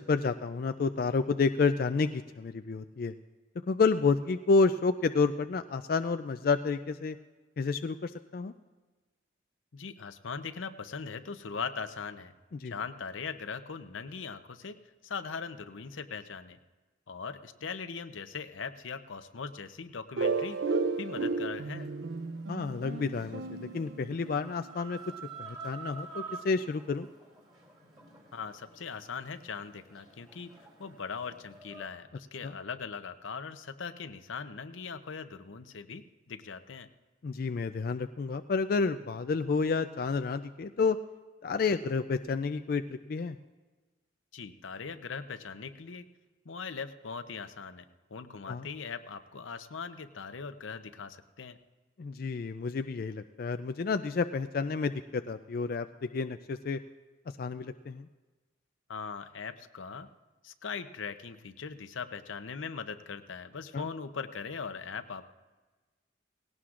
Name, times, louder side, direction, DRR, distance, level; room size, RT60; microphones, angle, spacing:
voice 1, 0.1-3.1 3.7-7.2 7.6-8.5 12.6-12.7 22.5-25.0 25.4-27.1 32.4-32.5 37.2-41.0 41.4-43.4 48.5-48.7 52.0-56.8 57.4-58.1 63.7-63.9, left 4 dB, 50° left, 9 dB, 0.3 m, -30 dB
voice 2, 9.7-12.3 12.6-14.8 15.0-16.6 17.1-20.6 21.0-21.9 28.3-30.5 30.8-36.9 44.3-46.0 46.4-47.9 48.1-51.6 58.9-60.1 60.4-65.3, left 5 dB, 85° left, 10 dB, 0.7 m, -40 dB
Chicken rooster, 20.2-31.9, right 4 dB, 20° right, 2.9 m, -50 dB
sound 1, 20.2-24.7, right 4 dB, 70° right, 0.5 m, -33 dB
19.0 x 17.0 x 2.5 m, 1.3 s
head